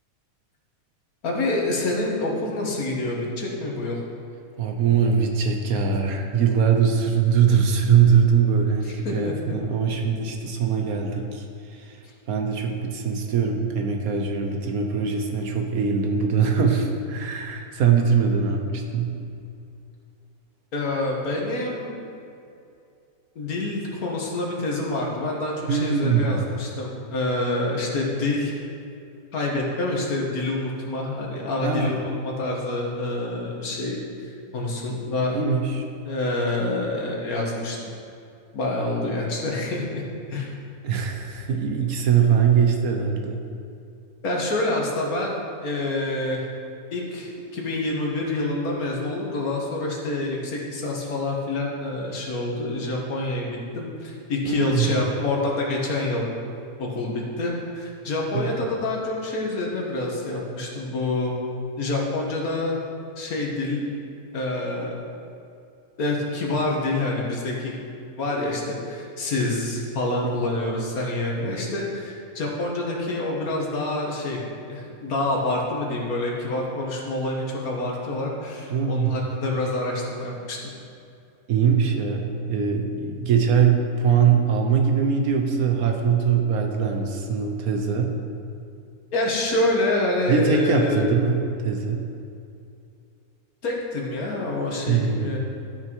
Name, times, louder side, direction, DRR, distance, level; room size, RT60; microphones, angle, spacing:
voice 1, 1.2-4.0 8.8-9.3 20.7-22.0 23.4-28.6 29.3-35.4 36.1-37.9 38.5-40.0 40.3-40.5 44.2-46.5 46.9-56.2 56.8-61.3 61.8-62.8 63.2-63.9 64.3-64.9 66.0-67.9 68.2-74.4 74.7-80.6 89.1-91.1 93.6-95.4, left 2 dB, 80° left, -2 dB, 2.0 m, -27 dB
voice 2, 4.6-12.0 12.3-19.1 25.7-26.4 31.6-32.0 35.3-35.9 40.8-43.4 54.4-55.0 58.3-58.5 70.2-70.3 71.4-71.6 78.7-79.2 81.5-88.1 90.3-92.0 94.9-95.3, right 6 dB, 75° right, 3 dB, 1.3 m, -22 dB
12.5 x 6.3 x 4.6 m, 2.5 s
omnidirectional pair, 1.5 m